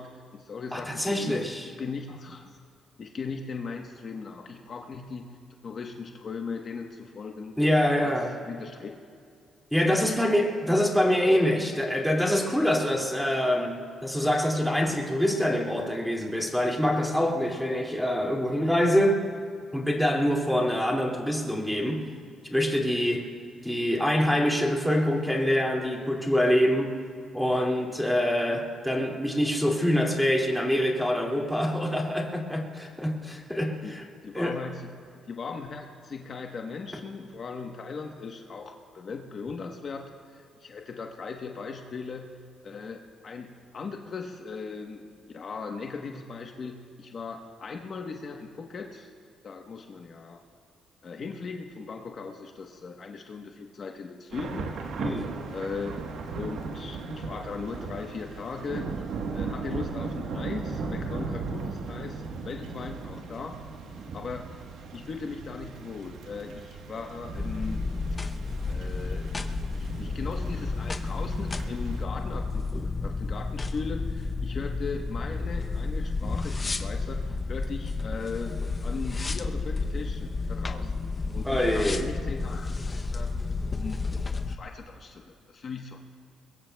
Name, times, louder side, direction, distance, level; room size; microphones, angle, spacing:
voice 1, 0.0-1.5 1.8-2.6 3.0-5.4 5.6-7.6 8.0-8.1 8.4-9.0 10.0-10.4 33.3-33.4 33.8-33.9 34.2-42.4 42.6-49.1 49.4-50.4 51.0-54.7 55.5-55.9 56.3-58.9 59.3-63.6 64.1-64.5 64.9-67.8 68.7-69.3 69.7-81.0 81.3-83.3 83.7-86.0, left 4 dB, 50° left, 1.0 m, -38 dB
voice 2, 0.7-1.7 7.6-8.4 9.7-19.2 19.7-22.1 22.5-23.3 23.6-27.0 27.3-34.0 34.3-34.6 55.0-55.4 81.4-82.1, equal, ahead, 2.3 m, -25 dB
Thunder / Rain, 54.3-72.0, right 4 dB, 70° right, 1.2 m, -37 dB
sound 1, 67.3-84.6, left 3 dB, 25° left, 0.6 m, -31 dB
23.0 x 21.5 x 2.3 m
cardioid pair, 90°, 0 cm